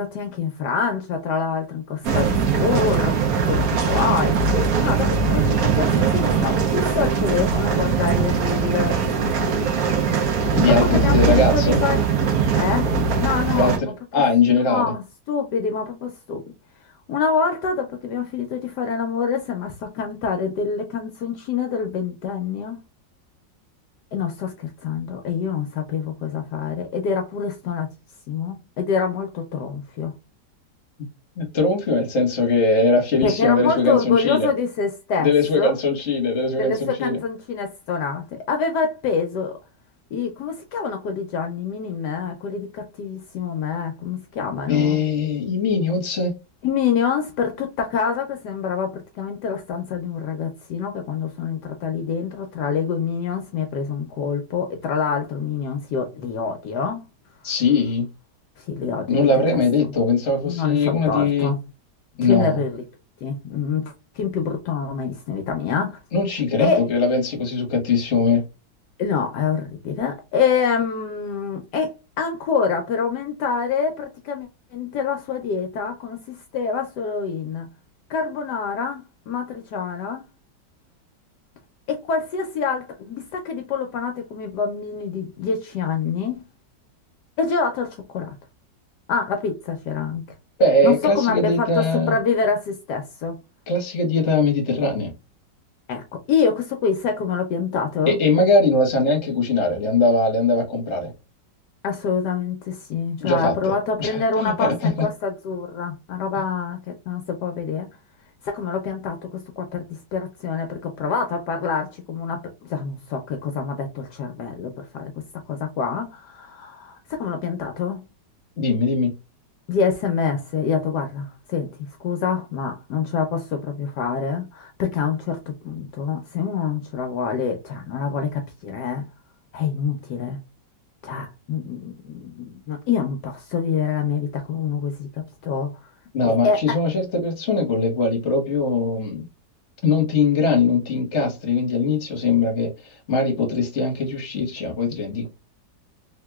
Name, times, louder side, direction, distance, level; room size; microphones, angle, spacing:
voice 1, 0.0-3.1 3.5-4.4 4.8-9.7 10.9-12.0 12.6-14.2 14.5-16.4 17.1-22.8 24.1-27.9 28.3-30.1 33.2-35.8 36.6-39.5 40.1-45.0 46.6-57.0 58.6-59.6 60.4-61.6 62.2-62.8 63.2-66.0 66.6-66.8 69.0-77.7 78.1-80.2 81.9-86.4 87.4-88.3 89.1-90.3 90.8-93.4 95.9-98.2 101.8-107.9 108.4-115.1 115.5-118.0 119.7-125.4 125.6-129.0 129.5-130.4 131.0-135.7 136.2-136.8, left 6 dB, 75° left, 1.2 m, -26 dB
sound 1, 2.0-13.8, right 5 dB, 60° right, 1.2 m, -21 dB
voice 2, 10.6-11.8 13.4-14.9 31.4-34.5 35.2-37.2 44.7-46.4 57.4-58.1 59.1-61.5 62.2-62.6 66.1-68.4 90.6-92.1 93.7-95.1 98.1-101.1 103.2-103.7 104.0-105.1 118.6-119.1 136.1-139.2 139.8-145.3, left 3 dB, 45° left, 1.3 m, -21 dB
3.4 x 2.9 x 2.2 m
omnidirectional pair, 1.9 m